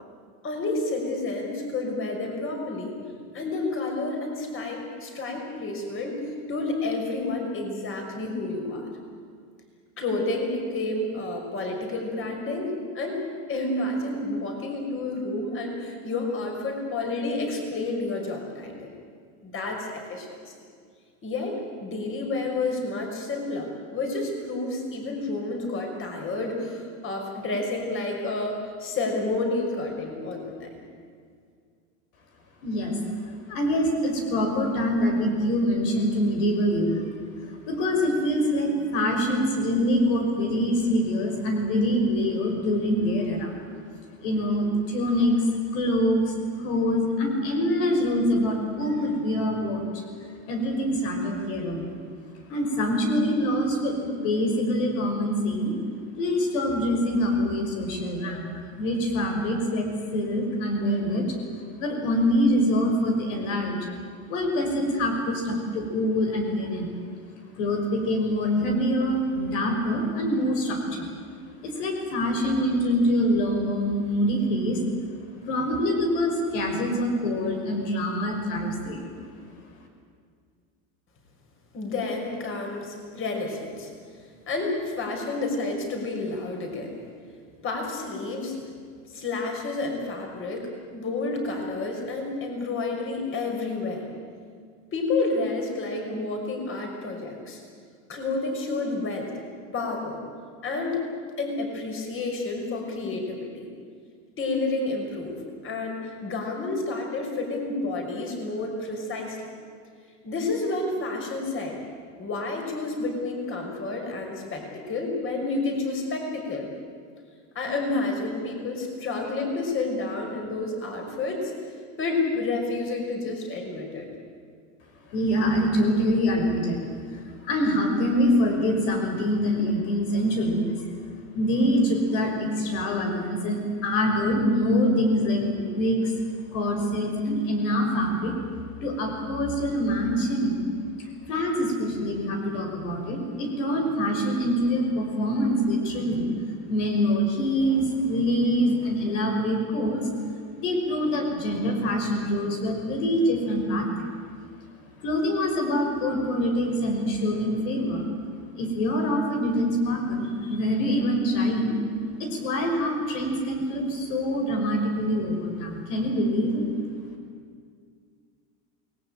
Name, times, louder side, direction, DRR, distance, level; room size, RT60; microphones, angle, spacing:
voice 1, 0.4-3.0 3.3-6.2 6.5-8.9 10.0-12.7 12.9-13.2 13.5-19.0 19.4-20.6 21.2-30.8 81.7-83.9 84.5-87.0 87.6-88.6 89.1-94.1 94.9-97.6 98.1-99.3 99.7-100.2 100.6-101.0 101.4-103.7 104.4-105.3 105.6-109.5 110.2-111.8 112.2-116.7 117.5-121.5 122.0-124.1, left 3 dB, 35° left, 2 dB, 5.9 m, -30 dB
voice 2, 32.6-33.0 33.5-37.0 37.5-43.5 44.2-45.4 45.7-46.3 46.6-50.0 50.5-51.9 52.5-55.7 56.2-58.5 58.8-61.4 61.8-63.8 64.3-66.9 67.6-71.1 71.6-74.8 75.5-79.1 125.1-126.9 127.3-130.8 131.3-136.1 136.5-138.3 138.8-140.6 141.3-146.3 146.7-150.1 150.6-154.1 155.0-158.1 158.5-161.7 162.2-166.7, equal, 75° left, 3 dB, 6.0 m, -25 dB
28.5 x 20.0 x 9.1 m, 2.1 s
supercardioid pair, 130°, 38 cm